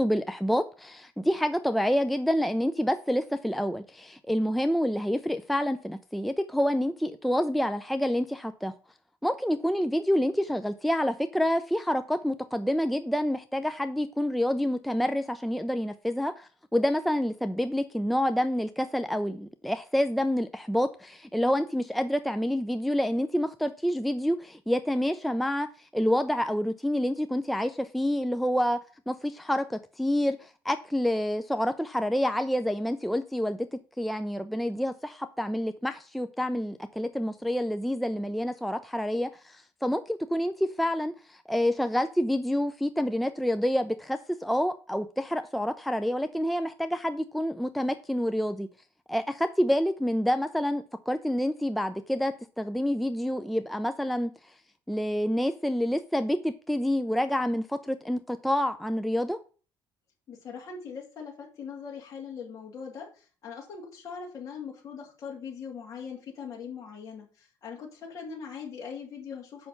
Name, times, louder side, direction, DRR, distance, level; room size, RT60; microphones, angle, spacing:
voice 1, 0.0-8.7 9.2-33.6 34.0-48.7 49.1-54.3 54.9-59.4, equal, ahead, 9 dB, 0.4 m, -28 dB
voice 2, 60.3-69.7, left 6 dB, 40° left, -2 dB, 2.6 m, -41 dB
6.4 x 5.7 x 6.8 m, 0.37 s
cardioid pair, 160°, 9 cm